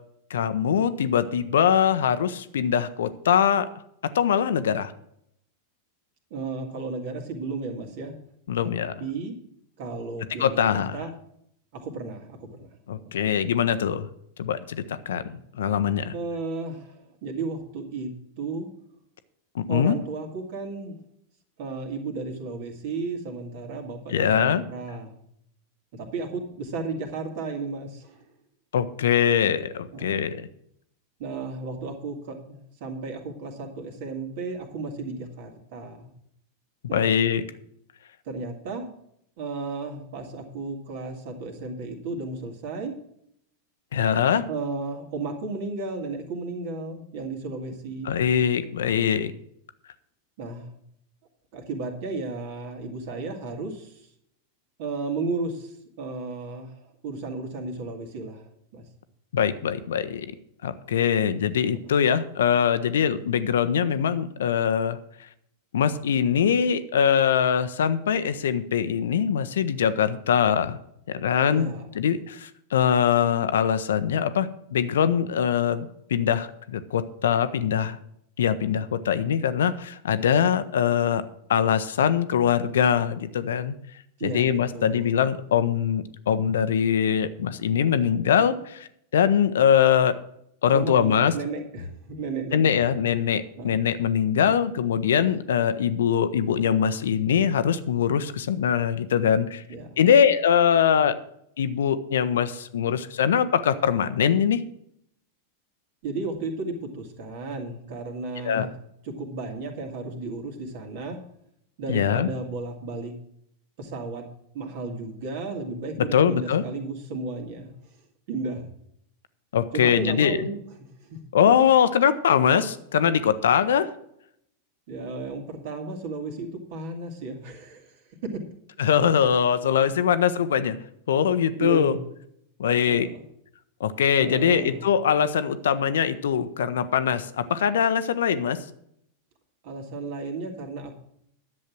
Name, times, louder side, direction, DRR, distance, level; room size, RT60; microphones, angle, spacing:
voice 1, 0.3-3.7 4.1-4.9 8.5-9.0 10.4-11.0 12.9-14.1 14.4-16.1 19.5-20.0 24.1-24.6 28.7-30.5 36.9-37.4 43.9-44.4 48.0-49.3 59.3-60.3 60.6-65.0 65.7-70.8 71.1-78.0 78.4-81.2 81.5-83.8 84.2-88.9 89.1-90.2 90.6-91.3 92.5-99.6 100.0-101.2 101.6-104.6 108.4-108.7 111.9-112.3 116.0-116.6 119.5-120.5 121.3-123.9 128.8-130.8 131.1-131.9 132.6-133.1 133.8-138.6, left 8 dB, 65° left, 12 dB, 0.7 m, -22 dB
voice 2, 6.3-8.2 8.6-8.7 9.0-9.3 9.8-11.2 11.7-12.7 13.0-13.1 16.1-18.1 18.4-18.7 19.7-20.9 21.6-25.2 25.9-28.2 29.9-30.2 31.2-36.1 36.9-37.1 38.3-38.9 39.4-42.9 44.5-48.1 50.4-50.7 51.5-54.1 54.8-58.8 61.8-62.0 71.5-71.9 84.2-85.2 90.7-92.7 93.6-93.8 99.7-100.0 106.0-108.7 109.0-111.2 111.8-113.1 113.8-114.2 114.5-117.7 118.3-118.6 119.7-120.6 121.0-121.2 124.9-128.4 131.6-132.0 132.9-133.2 134.2-134.9 139.6-140.9, right 3 dB, 50° right, 4 dB, 2.3 m, -34 dB
11.0 x 7.5 x 6.1 m, 0.73 s
figure-of-eight pair, 90°, 0 cm